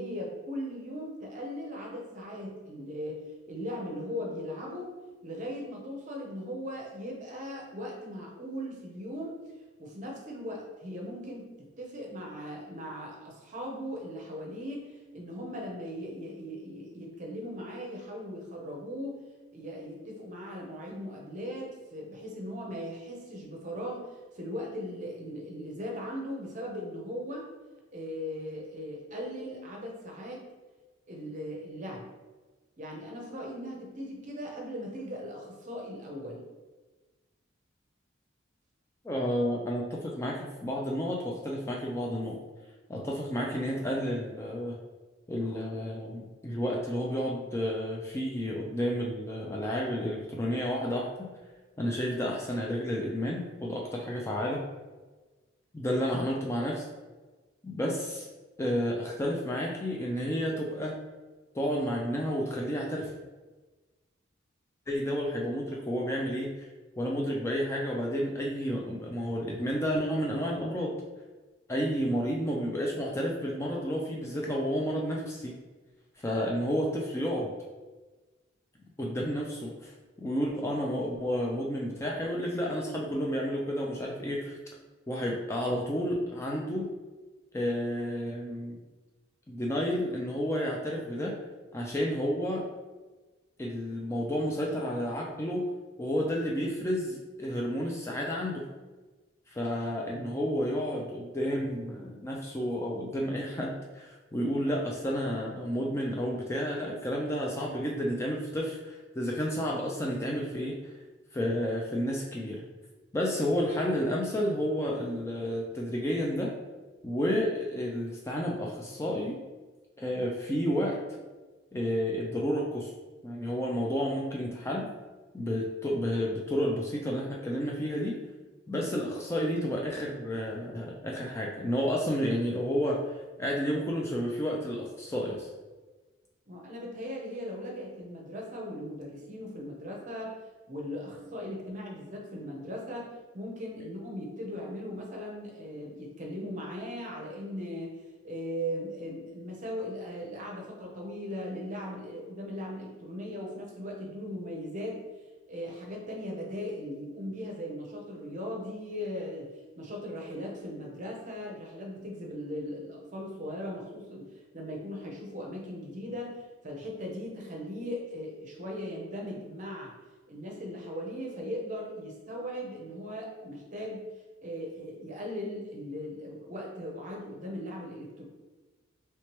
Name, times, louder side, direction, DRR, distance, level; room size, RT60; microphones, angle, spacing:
voice 1, 0.0-3.2 3.5-4.9 5.2-9.4 9.8-11.5 11.8-19.2 19.5-27.5 27.9-30.5 31.1-32.1 32.8-36.4 136.5-140.4 140.7-155.0 155.5-159.5 159.8-164.3 164.5-169.9 170.3-174.0 174.4-178.2, equal, 40° right, 0 dB, 0.7 m, -38 dB
voice 2, 39.0-42.4 42.9-44.8 45.3-51.3 51.8-54.6 55.7-56.9 57.6-58.3 58.6-61.0 61.5-63.1 64.9-66.7 67.0-71.0 71.7-75.6 76.2-77.5 79.0-79.9 80.2-84.6 85.1-86.9 87.5-88.8 89.5-91.4 91.7-92.7 93.6-95.7 96.0-98.7 99.5-110.9 111.3-112.7 113.1-116.5 117.0-119.4 120.0-121.0 121.7-122.9 123.2-124.9 125.3-128.2 128.7-135.5, equal, 15° left, -2 dB, 0.3 m, -31 dB
3.2 x 3.1 x 2.9 m, 1.2 s
head